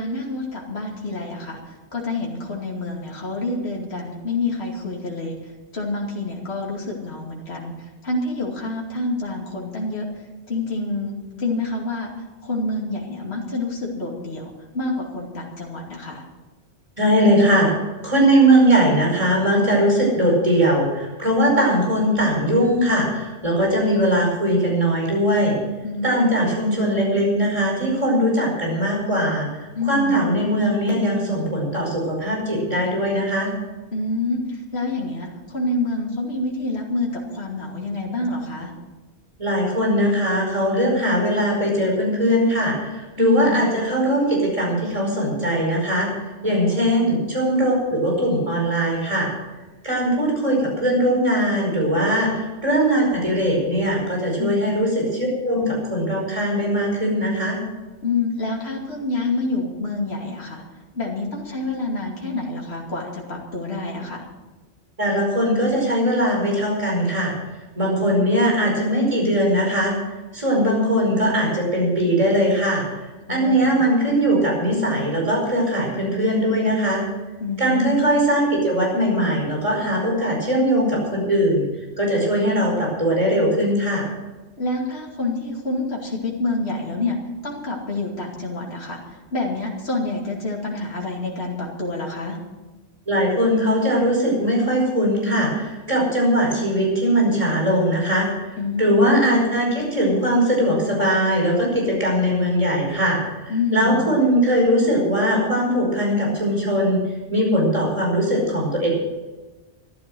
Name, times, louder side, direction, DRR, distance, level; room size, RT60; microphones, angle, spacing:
voice 1, 0.0-5.3 5.7-7.7 8.0-10.0 10.5-12.1 12.4-16.2 25.8-26.6 29.7-30.2 33.9-38.7 43.2-43.7 46.4-47.0 54.4-54.8 58.0-60.6 60.9-64.3 73.3-73.7 77.4-78.0 84.6-87.2 87.4-89.0 89.3-92.4 98.6-99.3 103.5-104.1, left 2 dB, 65° left, -2 dB, 2.9 m, -27 dB
voice 2, 17.0-17.7 18.0-25.6 26.0-29.5 29.8-33.5 39.4-46.1 46.4-49.3 49.8-57.6 65.0-67.3 67.8-70.0 70.3-72.8 73.3-77.0 77.6-81.7 82.0-84.1 93.1-98.3 98.8-103.2 103.7-107.0 107.3-108.9, equal, 30° right, -2 dB, 5.2 m, -20 dB
14.5 x 12.0 x 6.2 m, 1.2 s
omnidirectional pair, 1.2 m